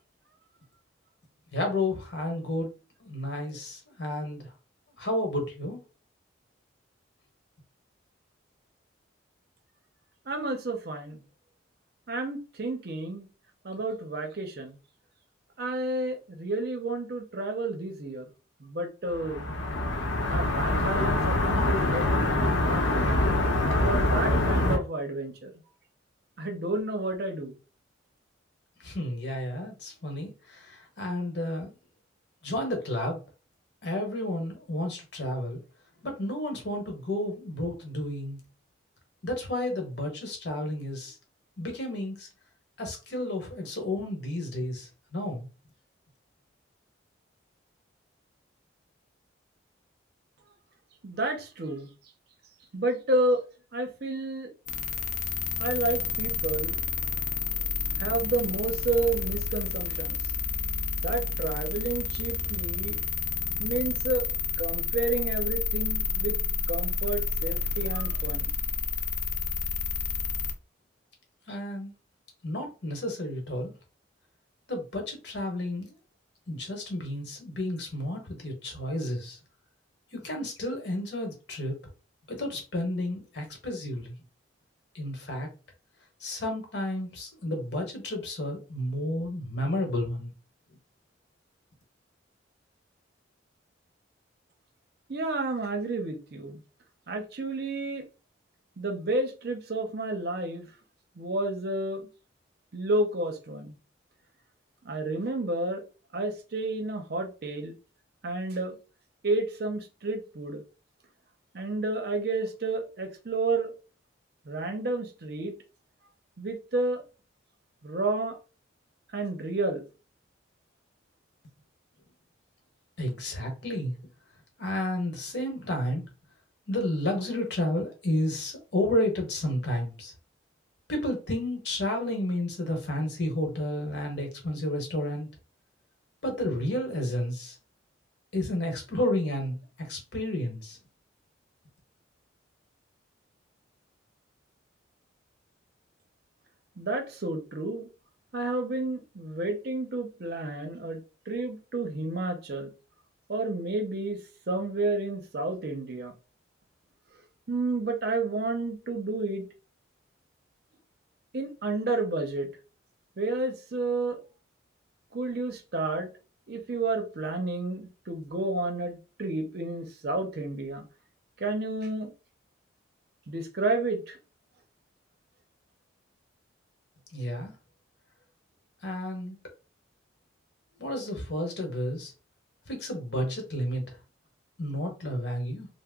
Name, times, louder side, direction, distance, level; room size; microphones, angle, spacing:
voice 1, 1.5-2.7 3.0-4.5 5.0-5.8 28.8-31.7 32.4-33.2 33.8-35.6 36.0-38.4 39.2-41.2 41.6-42.3 42.8-45.5 71.5-71.9 72.4-73.7 74.7-75.9 76.5-79.4 80.1-81.8 82.3-84.1 84.9-85.5 86.2-90.3 123.0-123.9 124.6-126.0 126.7-130.1 130.9-135.3 136.2-137.6 138.3-140.8 177.1-177.5 178.8-179.3 180.8-182.1 182.7-183.8 184.6-185.7, left 1 dB, 60° left, 1.0 m, -31 dB
voice 2, 10.3-11.2 12.1-13.3 13.6-14.8 15.6-18.3 18.6-19.5 20.2-25.5 26.4-27.5 51.0-51.9 52.7-53.4 53.7-54.5 55.6-56.8 58.0-60.2 61.0-63.0 63.6-64.3 64.6-66.4 66.7-68.5 95.1-96.6 97.1-98.1 98.8-100.7 101.2-102.1 102.7-103.7 104.8-105.8 106.1-107.7 108.2-108.8 109.2-110.6 111.5-113.7 114.5-115.6 116.4-117.0 117.8-118.4 119.1-119.8 146.8-147.9 148.3-151.0 151.3-152.7 153.3-154.2 154.5-156.1 157.5-159.5 161.3-162.5 163.2-164.2 165.1-166.1 166.5-170.8 171.4-172.1 173.3-174.2, right 2 dB, 55° right, 0.6 m, -31 dB
sound 1, 19.1-24.8, left 1 dB, 75° left, 0.8 m, -25 dB
sound 2, 54.7-70.5, left 5 dB, 40° left, 0.4 m, -30 dB
2.9 x 2.0 x 3.6 m
head